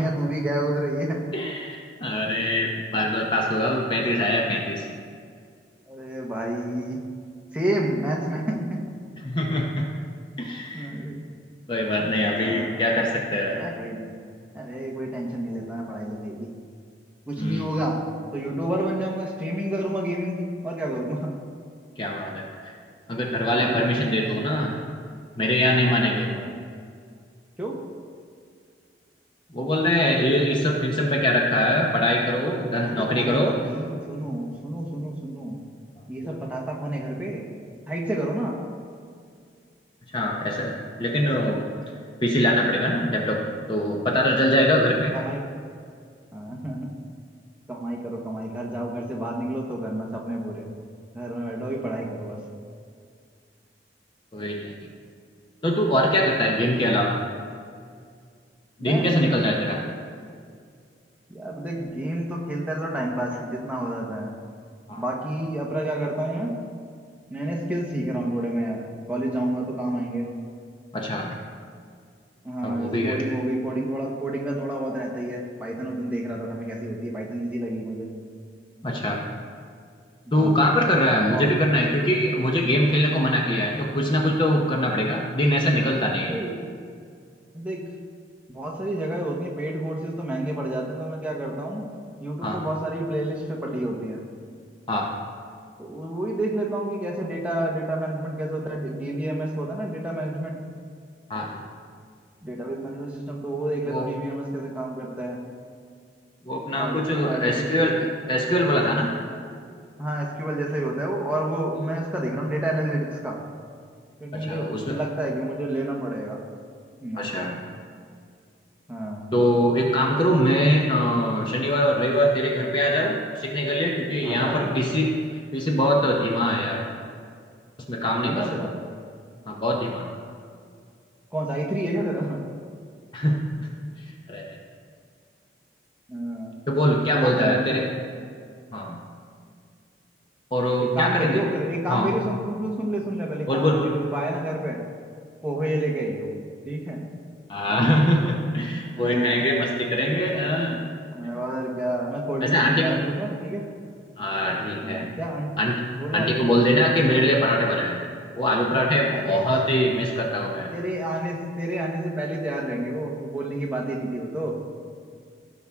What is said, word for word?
तू भी गायब हो रही है। अरे बार बार पास होगा, पैंतीस आया, पैंतीस। अरे भाई, सेम मैथ्स में। कोई बात नहीं, अभी क्या कर सकते हैं। अरे कोई अरे कोई टेंशन नहीं लेता मैं, पढ़ाई तो डेली। कुछ नहीं होगा तो यूट्यूबर बन जाऊंगा, स्ट्रीमिंग करूंगा गेमिंग की, और क्या करूंगा। क्या बात है। अगर घर वाले परमिशन दे दो ना, मेरे यहाँ नहीं मानेंगे। क्यों? वो बोल रहे हैं ये इस सब इन सब पे क्या रखा है, पढ़ाई करो, धन- नौकरी करो। भाई सुनो सुनो सुनो सुनो, ये सब बताता कौन है घर पे? हाइट से करो ना। अच्छा ऐसा है। लेकिन पीसी लाना पड़ेगा ना, लैपटॉप, तो पता तो चल जाएगा घर पे। कमाई। हाँ, कमाई करो, कमाई कर जाओ, घर से बाहर निकलो तो करना सपने पूरे। घर में बैठो ही पढ़ाई करो बस। कोई नहीं। तो तू और क्या करता है गेम के अलावा? दिन कैसे मैं निकल जाए तेरा? यार देख, गेम तो खेलता रहता टाइम पास जितना हो जाता है। बाकी अपना क्या करता हूँ यार, नए नए स्किल्स सीख रहा हूँ थोड़े मैं यार। कॉलेज जाऊंगा तो काम आएंगे। अच्छा। अब हाँ वो जैसे भी है। कोडिंग हो गई, कोडिंग थोड़ा, कोडिंग का थोड़ा बहुत रहता ही है। पाइथन उस दिन देख रहा था मैं कैसी होती है, पाइथन इजी लगी मुझे। अच्छा, तो कहाँ पर कर रहा है? मुझे भी हाँ। करना है, क्योंकि मुझे गेम खेलने को मना किया है, तो कुछ ना कुछ तो करना पड़ेगा, दिन ऐसा निकलता नहीं है। अरे देख, बहुत सारी जगह होती है, पेड कोर्सेज तो महंगे पड़ जाते हैं, तो मैं क्या करता हूँ, यूट्यूब पे हाँ। बहुत सारी प्लेलिस्ट पे पड़ी होती है। हाँ। तो वो- वही देख लेता हूँ कि कैसे डेटा डेटा मैनेजमेंट कैसे होता है, डीबीएमएस होता है ना, डेटा मैनेजमेंट, हाँ। Database management system. तो वो देख लेता वो हूँ डीबीएमएस कैसे काम करता है। वो अपना और कुछ और जैसे एसक्यूएल एसक्यूएल वाला था ना? हाँ एसक्यूएल जैसा ही होता है वो। और वो मैं इसका देख रहा हूँ, डेटा एनालिटिक्स का, क्योंकि अच्छा मुझे उसमें। लगता है कि मुझे लेना पड़ेगा। हम्म। अच्छा, हाँ। तो एक काम करूँ मैं, अ, शनिवार और रविवार तेरे घर पे आ जाऊँ सीखने के लिए, क्योंकि हाँ यहाँ पर भाई। पीसी पीसी बहुत धीमा है यार, उसमें काम नहीं धीमा कर है सकता। बहुत। हाँ बहुत धीमा है। कौन सा आई थ्री है क्या तेरा? अरे, हाँ। तो बोल क्या क्या बोलता है तेरे? हाँ। और एक क्या काम करेंगे? करियो फिर, एक काम हाँ। करियो, सुन सुन सुन सुन ले सुन ले पहले, एक बोल काम बोल करियो, बोल। जब आए ना घर पे, पोहे लेके आइयो। ठीक है। हाँ। वो एक खाएंगे, मस्ती करेंगे, हाँ। और क्या, मैं कोल्ड वैसे ड्रिंक आंटी। लेके आ जाऊंगा, ठीक है। हाँ ठीक है। क्या आंटी, बोल आंटी को बोल देना कि मेरे लिए पराठे बनाए, वो आलू पराठे अरे बहुत ही मिस करता हूँ मैं। तेरे आने से तेरे आने से पहले तैयार रहेंगे वो, बोलने की बात ही नहीं थी वो तो।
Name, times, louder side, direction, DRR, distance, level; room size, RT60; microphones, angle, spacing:
voice 1, 0.0-1.2 5.9-7.0 7.5-8.8 10.7-11.2 12.4-12.8 13.5-14.1 14.5-16.5 17.3-18.0 18.3-21.3 23.5-23.9 25.7-26.5 27.6-27.8 32.8-35.6 36.1-37.5 37.9-38.6 45.1-45.4 46.3-46.9 47.7-50.7 51.1-52.4 58.8-59.2 61.3-64.3 65.0-66.5 67.3-70.3 72.4-78.1 80.3-80.6 81.3-81.4 86.2-86.6 87.5-87.8 88.5-91.8 92.2-94.2 95.8-100.6 102.4-105.4 106.8-108.1 109.3-109.4 110.0-113.4 114.2-116.4 117.0-117.3 118.9-119.3 124.2-124.7 128.2-128.7 131.3-132.4 136.1-136.6 137.2-137.8 140.9-144.8 145.4-146.3 146.6-147.0 148.9-149.7 151.1-153.7 154.8-155.5 155.9-156.5 159.1-159.4 160.7-164.6, right 1 dB, 10° right, -2 dB, 1.1 m, -29 dB
voice 2, 1.3-4.9 9.2-9.9 10.4-10.9 11.7-13.6 17.4-17.7 22.0-22.7 23.1-24.8 25.4-26.3 29.5-33.5 36.2-36.4 40.1-41.6 42.2-43.4 43.7-45.1 54.3-54.9 55.6-57.2 58.8-59.8 64.9-65.0 70.9-71.3 72.6-73.2 78.8-79.2 80.3-86.4 92.4-92.6 94.9-95.1 101.3-101.6 103.9-104.1 106.5-109.1 114.3-115.0 117.2-117.6 119.3-125.1 125.5-126.9 127.9-128.5 129.5-130.1 133.1-133.7 134.3-134.5 136.7-137.8 138.7-139.0 140.5-141.4 141.9-142.1 143.5-144.0 147.5-150.8 152.4-152.9 154.2-155.1 155.6-155.8 156.1-158.1 158.4-160.7, equal, 25° left, 0 dB, 0.8 m, -23 dB
16.0 x 5.5 x 3.6 m, 2.2 s
head